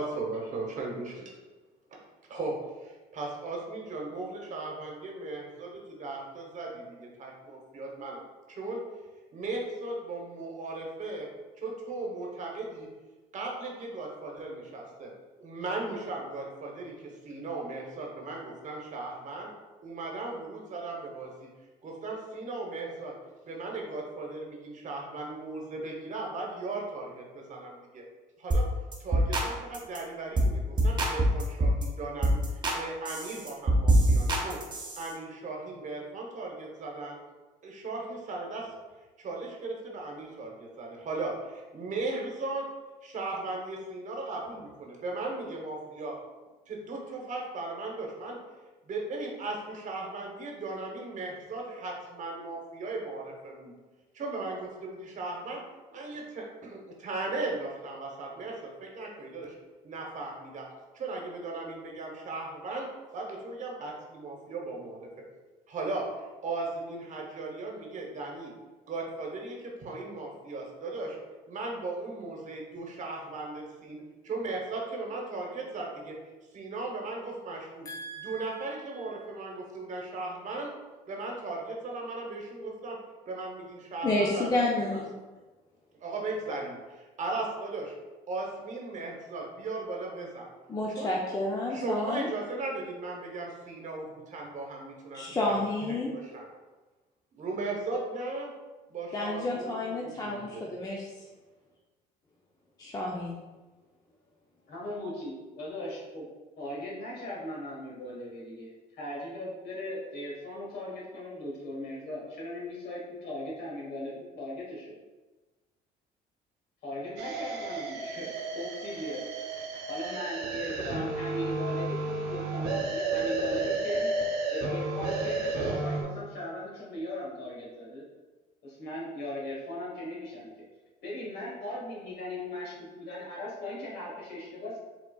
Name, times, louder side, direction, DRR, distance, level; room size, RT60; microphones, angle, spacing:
voice 1, 0.0-1.3 1.9-2.0 2.3-8.2 8.5-8.8 9.3-11.3 11.6-12.9 13.3-15.1 15.4-16.9 17.2-19.5 19.8-21.5 21.8-23.1 23.5-28.0 28.4-28.6 29.0-34.6 35.0-37.2 37.6-38.7 39.2-42.6 43.0-46.1 46.7-48.4 48.8-53.7 54.1-55.6 55.9-59.6 59.8-60.6 60.9-62.9 63.1-65.1 65.7-68.5 68.9-71.2 71.5-76.1 76.5-77.9 78.2-80.7 81.1-83.0 83.3-84.5 84.8-85.0 86.0-87.9 88.3-90.5 91.0-91.1 91.7-95.5 95.9-96.5 97.3-98.5 98.9-100.6, right 3 dB, 45° right, 0 dB, 1.0 m, -37 dB
sound 1, 28.5-28.7 28.9-29.5 29.7-30.0 30.4-30.5 30.8-31.8 32.2-32.8 33.1-35.1, right 1 dB, 25° right, 0.8 m, -24 dB
voice 2, 77.9-78.8 84.0-85.0 90.7-92.3 95.1-96.1 99.1-101.1 102.8-103.4, left 2 dB, 20° left, -3 dB, 0.5 m, -30 dB
voice 3, 104.7-106.3 106.6-115.0 116.8-119.3 119.9-124.1 124.5-128.0 128.6-130.6 131.0-134.8, left 1 dB, 75° left, -4 dB, 1.5 m, -38 dB
sound 2, 117.2-126.0, right 3 dB, 85° right, 0.8 m, -32 dB
4.9 x 3.8 x 2.3 m, 1.2 s
cardioid pair, 110°, 17 cm